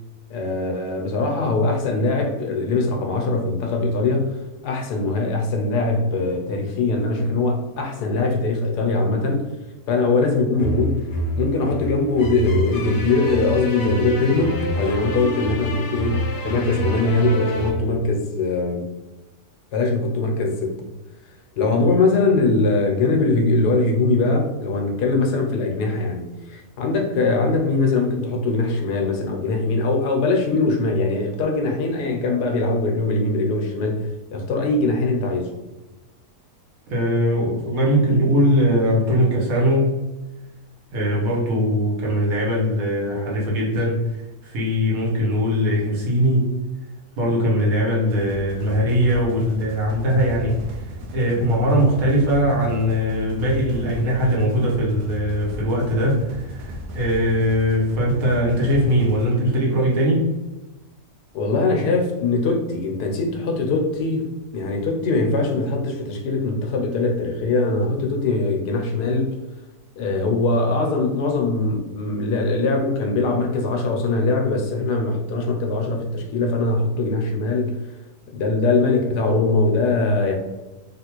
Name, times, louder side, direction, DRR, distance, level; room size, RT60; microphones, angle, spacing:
voice 1, 0.3-9.4 9.9-11.1 11.3-18.9 19.7-20.9 21.6-35.5 61.3-64.3 64.5-69.4 70.0-77.8 78.3-80.4, left 3 dB, 80° left, 2 dB, 1.2 m, -21 dB
sound 1, 10.6-17.7, left 1 dB, 55° left, 0.9 m, -27 dB
voice 2, 36.9-39.9 40.9-46.6 47.2-60.3, equal, 60° right, -4 dB, 1.3 m, -21 dB
sound 2, 48.1-59.3, equal, 80° right, 1.2 m, -36 dB
3.5 x 2.5 x 2.9 m, 1.1 s
omnidirectional pair, 1.7 m